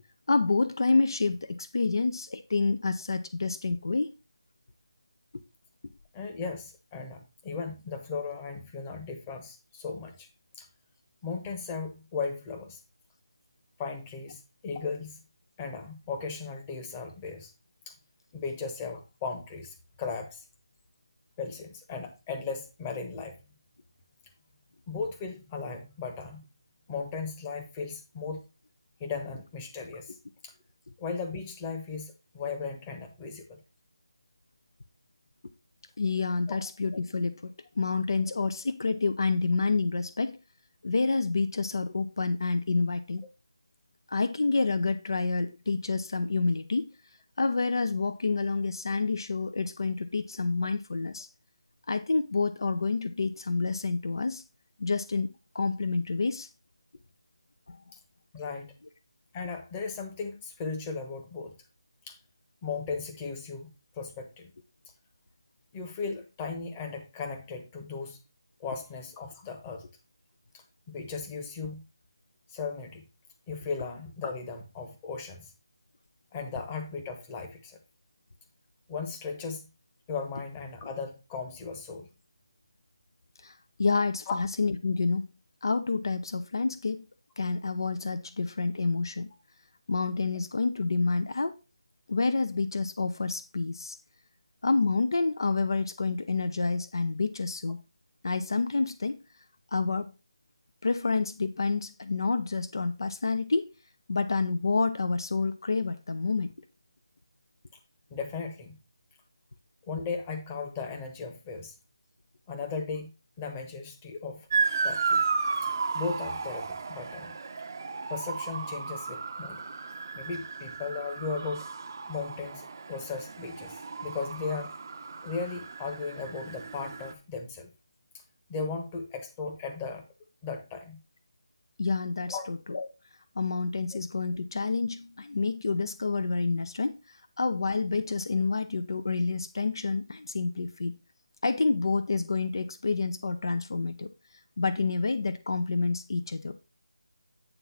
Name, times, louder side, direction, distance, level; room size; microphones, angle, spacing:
voice 1, 0.3-4.1 36.0-40.4 40.8-43.2 44.1-46.9 47.4-51.3 51.9-54.4 54.8-55.3 55.5-56.5 57.7-57.8 83.4-85.3 85.6-87.1 87.4-89.3 89.9-91.6 92.1-94.0 94.6-97.8 98.2-99.2 99.7-100.1 100.8-103.7 104.1-106.5 131.8-132.9 133.4-141.0 141.4-144.1 144.6-146.5, left 4 dB, 60° left, 0.7 m, -28 dB
voice 2, 6.1-10.3 10.6-10.7 11.2-12.8 13.8-15.2 15.6-17.5 17.9-18.0 18.3-20.4 21.4-23.4 24.9-26.4 26.9-28.5 29.0-30.1 30.4-30.5 31.0-33.6 36.5-36.6 58.3-58.8 59.3-61.5 62.1-62.2 62.6-63.7 64.0-64.5 65.7-68.2 68.6-69.8 70.9-71.8 72.5-73.0 73.5-75.5 76.3-77.8 78.9-79.7 80.1-82.1 84.3-84.4 108.1-108.8 109.9-111.7 112.5-113.1 113.4-114.5 114.8-115.2 115.6-115.7 115.9-117.4 118.1-119.6 120.1-121.7 122.1-124.7 125.2-127.7 128.5-130.0 130.4-131.0 132.3-132.5, left 4 dB, 20° left, 1.1 m, -36 dB
Motor vehicle (road) / Siren, 114.5-127.1, right 4 dB, 45° right, 0.7 m, -33 dB
9.1 x 3.7 x 5.7 m
figure-of-eight pair, 160°, 2 cm